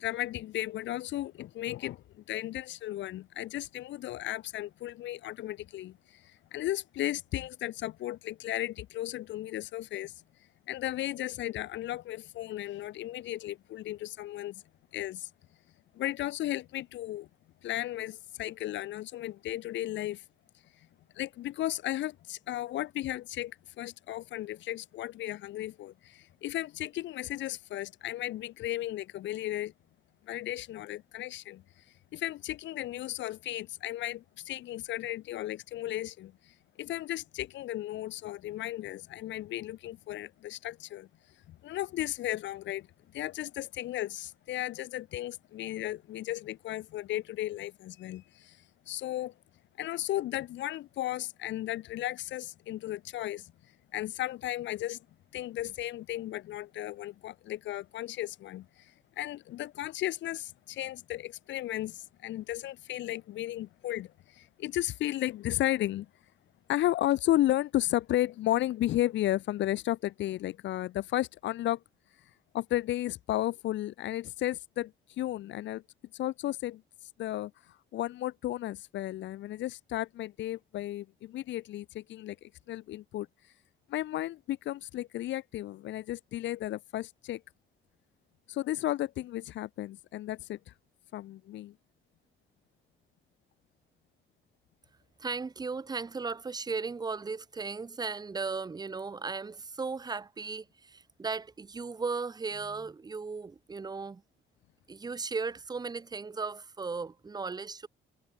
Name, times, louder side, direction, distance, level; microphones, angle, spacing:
voice 1, 0.0-6.0 6.5-10.1 10.7-14.6 14.9-15.3 15.9-17.3 17.6-20.2 21.2-29.7 30.3-31.6 32.1-36.3 36.8-41.1 41.5-42.9 43.1-48.6 48.9-49.3 49.8-53.5 53.9-55.0 55.3-58.7 59.2-66.1 66.7-71.8 72.5-75.8 76.1-76.8 77.2-77.5 77.9-83.3 83.9-87.4 88.5-90.7 91.1-91.7, left 14 dB, 70° left, 0.5 m, -34 dB
voice 2, 95.2-104.2 104.9-107.9, right 4 dB, 20° right, 0.5 m, -36 dB
cardioid pair, 90°, 20 cm